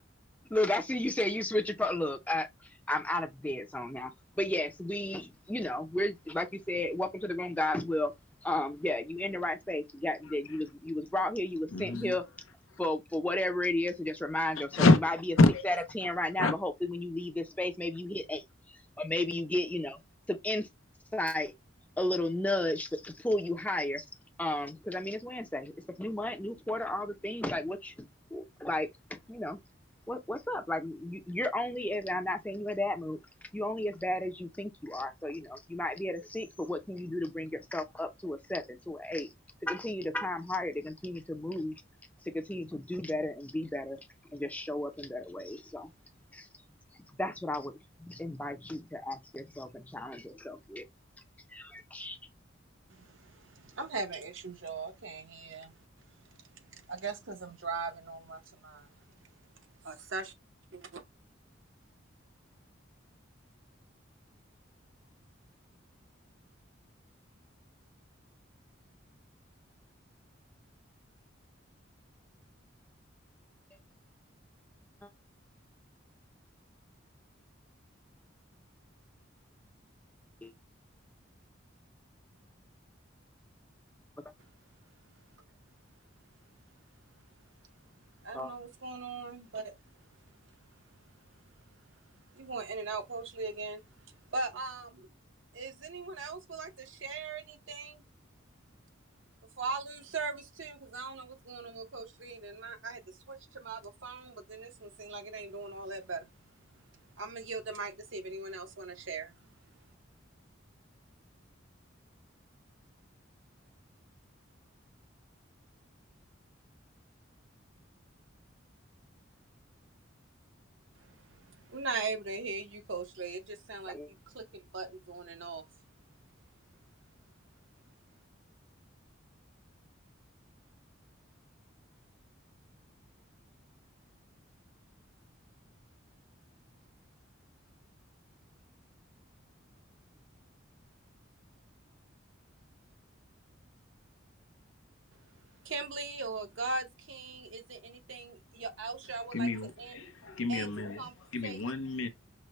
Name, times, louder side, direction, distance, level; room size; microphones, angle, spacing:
voice 1, 0.5-8.1 8.4-12.2 12.8-15.3 15.6-20.0 20.3-20.7 21.1-21.5 22.0-24.1 24.4-29.6 30.1-33.2 33.5-39.3 39.6-41.8 42.2-44.0 44.3-45.9 46.3-46.5 47.2-50.9 51.5-52.2 75.0-75.1 80.4-80.5 88.3-88.5 123.9-124.1, left 1 dB, 5° left, 0.5 m, -33 dB
voice 2, 11.7-12.1 14.7-15.0 15.4-15.6 16.4-16.5 149.3-151.0 151.3-152.1, left 2 dB, 85° left, 0.7 m, -26 dB
voice 3, 52.9-55.9 56.2-58.9 59.8-60.3 60.7-61.0 88.2-89.8 92.3-95.1 95.5-98.0 99.6-106.3 107.2-109.4 121.0-125.6 145.1-145.2 145.6-149.5 149.8-150.0 150.5-151.2 151.4-151.6, right 3 dB, 75° right, 0.9 m, -40 dB
5.4 x 2.1 x 3.1 m
head